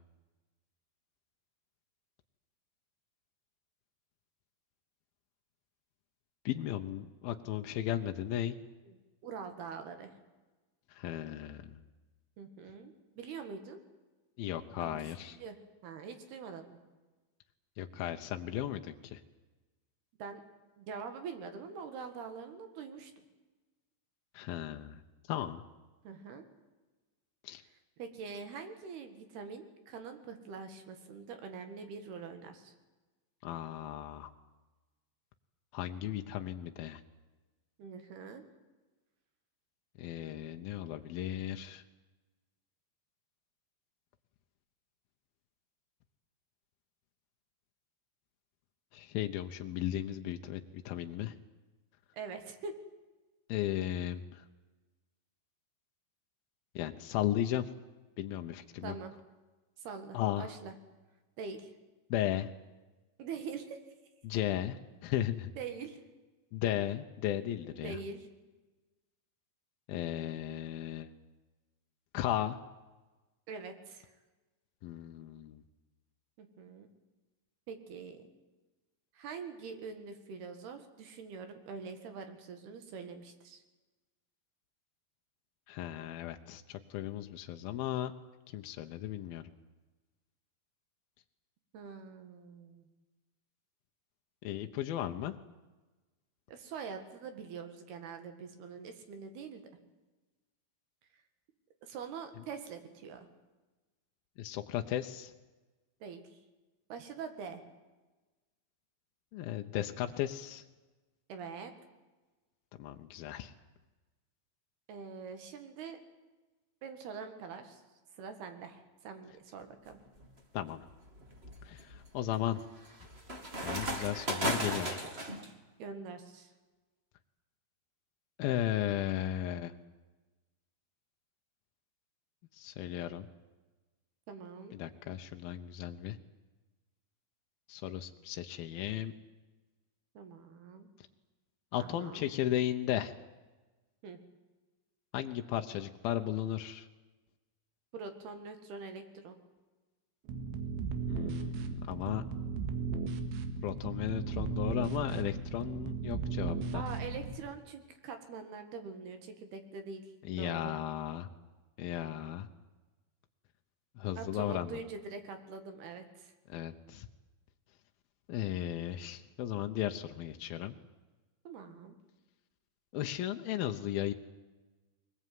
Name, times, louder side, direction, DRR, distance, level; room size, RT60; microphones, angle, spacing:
voice 1, 6.5-8.6 10.9-11.8 14.4-15.4 17.8-19.2 24.3-25.0 25.3-25.6 27.4-27.6 33.4-34.3 35.7-37.0 40.0-41.8 48.9-51.4 53.5-54.4 56.8-57.7 58.2-59.0 60.1-60.5 62.1-62.5 64.2-65.5 66.5-68.0 69.9-71.1 72.1-72.6 74.8-75.6 85.7-88.1 88.5-89.5 94.4-95.4 104.4-105.3 109.3-110.6 112.8-113.5 120.5-120.8 121.6-122.6 123.6-125.1 128.4-129.7 132.5-133.3 134.7-136.2 137.7-139.1 141.7-143.1 145.1-146.9 151.1-152.2 152.8-152.9 153.6-156.8 160.2-161.3 161.8-162.5 164.0-164.8 166.5-167.1 168.3-170.8 172.9-174.1, left 12 dB, 70° left, 5 dB, 2.3 m, -35 dB
voice 2, 9.2-10.1 12.4-13.8 14.8-15.0 15.4-15.6 15.8-16.8 20.2-20.4 20.8-23.1 26.0-26.5 28.0-32.7 37.8-38.4 52.1-52.8 58.8-59.1 59.8-60.7 61.4-61.7 63.2-63.8 65.6-66.0 67.7-68.3 73.5-74.1 76.4-76.9 77.7-78.3 79.2-83.6 91.7-92.9 96.5-99.6 101.8-103.3 106.0-106.2 106.9-107.6 111.3-111.7 114.9-116.0 116.8-117.8 118.2-120.0 125.8-126.5 134.3-134.8 140.2-140.9 141.8-142.3 144.0-144.2 147.9-149.4 156.7-160.1 160.4-160.7 164.2-166.3 171.5-172.0, right 5 dB, 65° right, 8 dB, 3.7 m, -44 dB
sound 1, 119.9-120.3 120.9-125.5, right 1 dB, 20° right, 1.7 m, -36 dB
sound 2, 150.3-157.3, right 4 dB, 90° right, 4.2 m, -36 dB
22.5 x 20.0 x 9.4 m, 1.2 s
omnidirectional pair, 5.2 m